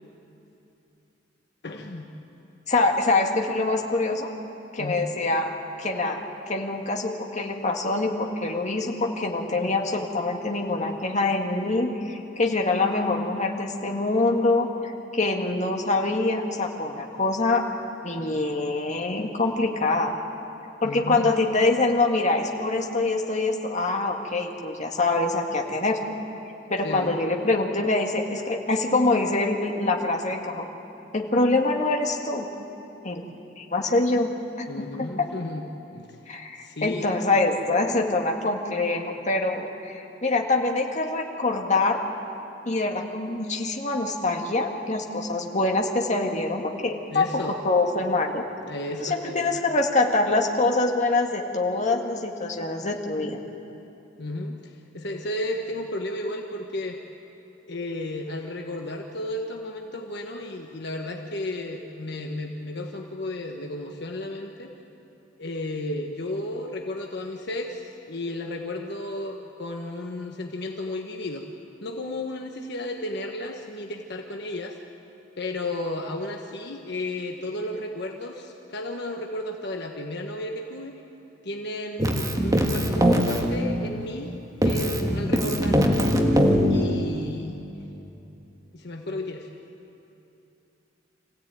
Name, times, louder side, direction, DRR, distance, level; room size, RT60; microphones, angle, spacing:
voice 1, 1.6-2.1 4.8-5.0 20.8-21.3 26.8-27.1 34.7-35.7 35.9-36.2 36.6-37.1 47.1-47.6 48.6-49.6 54.2-57.0 57.7-64.7 65.4-71.4 71.8-74.8 75.4-80.9 81.4-85.9 86.7-87.8 88.7-89.5, left 1 dB, 65° left, 2 dB, 1.3 m, -33 dB
voice 2, 2.7-4.3 4.7-5.5 5.8-14.7 15.1-17.6 18.0-20.1 20.8-26.0 26.7-30.7 31.1-32.5 33.0-33.2 33.6-34.3 34.6-34.7 35.0-35.3 36.3-42.0 42.7-48.5 49.0-53.4, left 2 dB, 40° left, 2 dB, 1.9 m, -25 dB
Keyboard (musical), 82.0-84.3 84.6-87.4, equal, 20° right, 1.9 m, -22 dB
25.5 x 16.0 x 9.2 m, 3.0 s
head